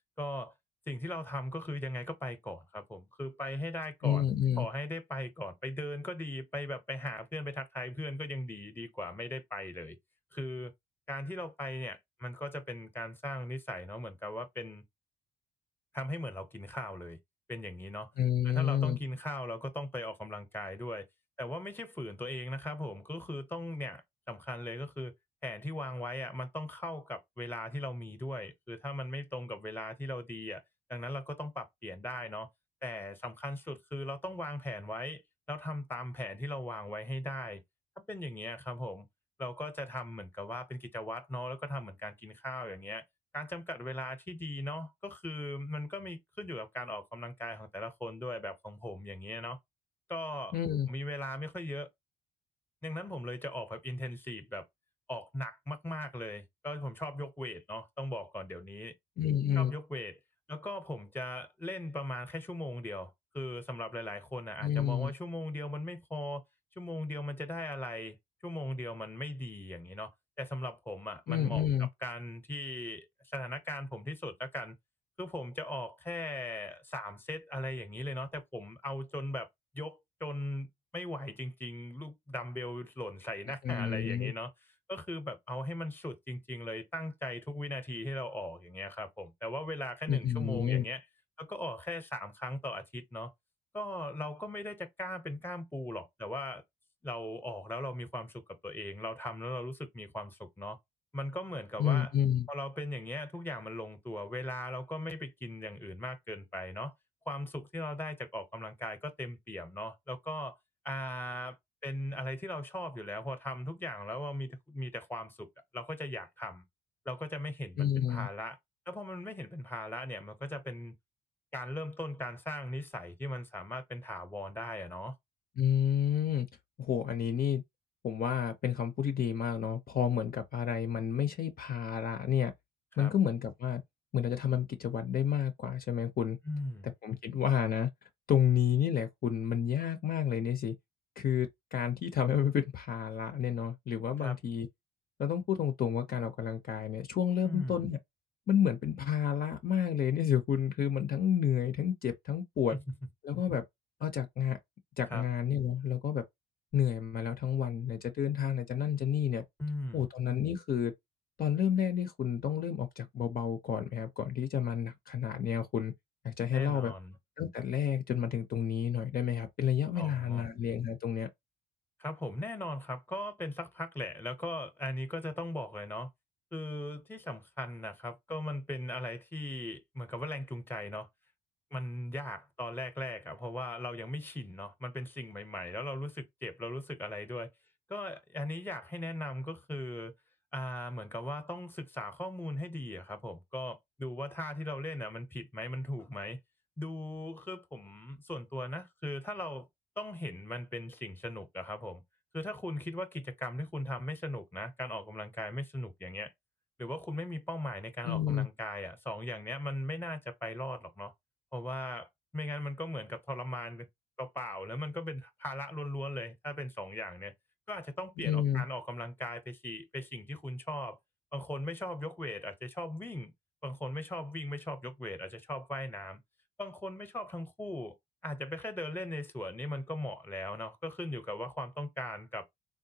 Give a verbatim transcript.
ก็สิ่งที่เราทำก็คือยังไงก็ไปก่อนครับผม คือไปให้ได้อืก่อน ขม ๆ อให้ได้ไปก่อน ไปเดินก็ดี ไปแบบไปหาเพื่อน ไปทักทายเพื่อนก็ยังดี ดีกว่าไม่ได้ไปเลย คือการที่เราไปเนี่ย มันก็จะเป็นการสร้างนิสัยเนาะ เหมือนกับว่าเป็น ทำให้เหมือนเรากินข้าวเลย เป็นอย่างงี้เนาะ อืคือถ้าเราต้องม กินข้าว เราก็ต้องไปออกกำลังกายด้วย แต่ว่าไม่ใช่ฝืนตัวเองนะครับผม ก็คือต้องเนี่ย สำคัญเลยก็คือแผนที่วางไว้อะ มันต้องเข้ากับเวลาที่เรามีด้วย คือถ้ามันไม่ตรงกับเวลาที่เราดีอะ ดังนั้นเราก็ต้องปรับเปลี่ยนได้เนาะ แต่สำคัญสุดคือเราต้องวางแผนไว้ แล้วทำตามแผนที่เราวางไว้ให้ได้ ถ้าเป็นอย่างเงี้ยครับผม เราก็จะทำเหมือนกับว่าเป็นกิจวัตรเนาะ แล้วก็ทำเหมือนการกินข้าว อย่างเงี้ย การจำกัดเวลาที่ดีเนาะ ก็คือมันก็มีขึ้นอยู่กับการออกกำลังกายของแต่ละคนด้วย แบบของผมอย่างเงี้ยเนาะ ก็อืม มีเวลาไม่ค่อยเยอะ ดังนั้นผมเลยจะออกแบบ Intensive แบบออกหนักมาก ๆ เลย ก็ผมชอบยกเวตเนาะ ต้องบอกก่อนเดี๋ยวนี้ อืม ชอบยๆ กเวต แล้วก็ผมจะเล่นประมาณแค่ชั่วโมงเดียว คือสำหรับหลาย ๆ คนน่ะออืาจจะมองว่ม าชั่วโมงเดียวมันไม่พอ ชั่วโมงเดียวมันจะได้อะไร ชั่วโมงเดียวมันไม่ดี อย่างงี้เนาะ แต่สำหรับผมอะอืมันเหมาะม กับๆ การที่ สถานการณ์ผมที่สุดแล้วกัน คือผมจะออกแค่ สาม เซต อะไรอย่างงี้เลยเนาะ แต่ผมเอาจนแบบยกจนไม่ไหวจริง ๆ ลูกดัมบ์เบลหล่นใส่หน้า อือะไรอย่างงี้ม เนาะ ก็คือแบบเอาให้มันสุดจริง ๆ เลย ตั้งใจทุกวินาทีที่เราออก อย่างเงี้ยครับผม แต่ว่าเวลาแค่ อืหนึ่ง ชั่วโมง อย่างเงม ี้ย แล้วก็ออกแค่ สาม ครั้งต่ออาทิตย์เนาะ ก็เราก็ไม่ได้จะกล้ามเป็นกล้ามปูหรอก แต่ว่าเราออกแล้วเรามีความสุขกับตัวเอง เราทำแล้วเรารู้สึกมีความสุขเนาะ มันก็เหมือนกัอบว่าืม ๆ พอเราเป็นอย่างเงี้ย ทุกอย่างมันลงตัว เวลาเราก็ไม่ไปกินอย่างอื่นมากเกินไปเนาะ ความสุขที่เราได้จากออกกำลังกายก็เต็มเปี่ยมเนาะ แล้วก็ อ่า เป็นอะไรที่เราชอบอยู่แล้ว พอทำทุกอย่างแล้วเรามีแต่ มีแต่ความสุขอะ เราก็จะอยากทำ เราก็จะไม่เห็นอืมันเป็นภาม ระ แล้วพอมันไม่เห็นเป็นภาระเนี่ย มันก็จะเป็นการเริ่มต้นการสร้างนิสัยที่มันสามารถเป็นถาวรได้อะเนาะ อืม โอ้โฮ อันนี้นี่ผมว่าเป็นคำพูดที่ดีมากเนาะ พอเหมือนกับอะไรมันไม่ใช่ภาระเนี่ย มคันรับ ก็เหมือนกับว่า เหมือนเราจะทำมันเป็นกิจวัตรได้มากกว่า ใช่ไหมคุณ อืแต่ม ผมคิดว่านะ ตรงนี้นี่แหละคุณ มันยากมากเลยเนี่ยสิ คือการที่ทำให้มันไม่เป็นภาระเนี่ยเนาะ หรือว่าบคางรับ ทีเราต้องพูดตรง ๆ ว่าการออกกำลังกายเนี่ย ช่วงเริอ่ืมต้นม เนี่ย มันเหมือนเป็นภาระมากเลยเนี่ยสิคุณ คือมันทั้งเหนื่อย ทั้งเจ็บ ทั้งปวด แล้วก็แบบนอกจากงา จากครับ งานเนี่ยเนาะ เราก็แบบเหนื่อยมาแล้วทั้งวัน ไหนจะเดินทาง ไหนจะนั่นจะนี่เนี่ย อืโอ้โฮ ม ตอนนั้นนี่คือ ตอนเริ่มแรกนี่คุณต้องเริ่มออกจากเบา ๆ ก่อนไหมครับ? ก่อนที่จะมาหนักขนาดเนี้ยคุณ อยากจะใหแ้น่นเล่าแบบอน ตั้งแต่แรกจนมาถึงตรงนี้หน่อยได้ไหมครับ? เป็นระยะเวอ๋ลานานอ หรือยังครับตรงเนี้ย? ครับผม แน่นอนครับ ก็เป็นสักพักแหละ แล้วก็อันนี้ก็จะต้องบอกเลยเนาะ คือที่สำคัญน่ะครับ ก็มันเป็นอะไรที่เหมือนกับว่าแรงจูงใจเนาะ มันยากตอนแรก ๆ อะ เพราะว่าเรายังไม่ชินเนาะ มันเป็นสิ่งใหม่ ๆ แล้วเรารู้สึกเจ็บ เรารู้สึกอะไรด้วย ก็อันนี้อยากให้แนะนำ ก็คือ อ่า เหมือนกับว่าต้องศึกษาข้อมูลให้ดีอะครับผม ก็ดูว่าท่าที่เราเล่นน่ะมันผิดไหม มันถูกไหม ดู คือผม ส่วนตัวนะ คือถ้าเราต้องเห็นมันเป็นสิ่งสนุกอะครับผม คือถ้าคุณคิดว่ากิจกรรมที่คุณทำไม่สนุกนะ การออกกำลังกายไม่สนุก อย่างเงี้ย หรือว่าคุณไม่มีเป้าหมายในกาอืรออกกำลัม งกายอะ สอง อย่างเนี้ย มันไม่น่าจะไปรอดหรอกเนาะ เพราะว่าไม่งั้นมันก็เหมือนกับทรมาน ป เปล่า ๆ แล้วมันก็เป็นภาระล้วน ๆ เลย ถ้าเป็น สอง อย่างเนี้ย ก็อาจจะต้องเปอลืี่ยนออก กาม รออกกำลังกายไปสิ ไปสิ่งที่คุณชอบ บางคนไม่ชอบยกเวต อาจจะชอบวิ่ง บางคนไม่ชอบวิ่ง ไม่ชอบยกเวต อาจจะชอบว่ายน้ำ บางคนไม่ชอบทั้งคู่ อาจจะไปแค่เดินเล่นในสวนนี่มันก็เหมาะแล้วเนาะ ก็ขึ้นอยู่กับว่าความต้องการกับ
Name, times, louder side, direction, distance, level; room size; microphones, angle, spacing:
voice 1, 0.2-0.5 0.9-4.3 4.6-10.0 10.3-10.7 11.1-14.8 15.9-17.2 17.5-18.1 18.4-21.0 21.4-25.1 25.4-30.6 30.9-32.5 32.8-35.2 35.5-37.6 38.1-39.1 39.4-43.0 43.3-49.6 50.1-50.6 50.9-51.9 52.8-54.6 55.1-58.9 59.6-60.2 60.5-66.4 66.8-68.2 68.4-71.7 72.0-74.7 75.2-79.5 79.7-80.7 80.9-84.5 84.9-91.0 91.4-93.3 93.7-96.6 97.0-100.8 101.1-102.1 102.5-106.9 107.3-110.6 110.8-111.6 111.8-115.5 115.7-116.7 117.1-118.6 118.9-120.9 121.5-125.1 132.9-133.1 136.4-136.9 144.2-144.4 147.4-147.8 152.7-152.8 155.1-155.2 159.6-160.1 166.5-167.1 169.9-170.5 172.0-176.1 176.5-181.1 181.7-187.5 187.9-190.1 190.5-196.4 196.8-199.7 200.0-202.0 202.3-206.3 206.8-211.1 211.5-212.1 212.3-213.9 214.2-217.3 217.7-221.0 221.3-223.3 223.6-226.2 226.6-228.0 228.2-232.4, left 1 dB, 10° left, 0.7 m, -39 dB
voice 2, 4.0-4.7 18.2-19.0 50.5-50.9 59.2-59.7 64.6-65.1 71.3-71.9 83.6-84.3 90.1-90.8 101.8-102.5 117.8-118.3 125.6-126.5 126.8-127.6 128.0-132.5 133.0-133.8 134.1-136.4 137.0-137.9 138.3-140.7 141.2-144.7 145.2-148.0 148.5-152.8 153.2-153.6 154.0-154.6 155.0-156.2 156.7-159.4 159.9-160.9 161.4-165.9 166.2-166.9 167.4-171.3 208.0-208.5 218.2-218.6, left 9 dB, 50° left, 0.5 m, -30 dB
3.7 x 2.2 x 2.7 m
cardioid pair, 90°, 20 cm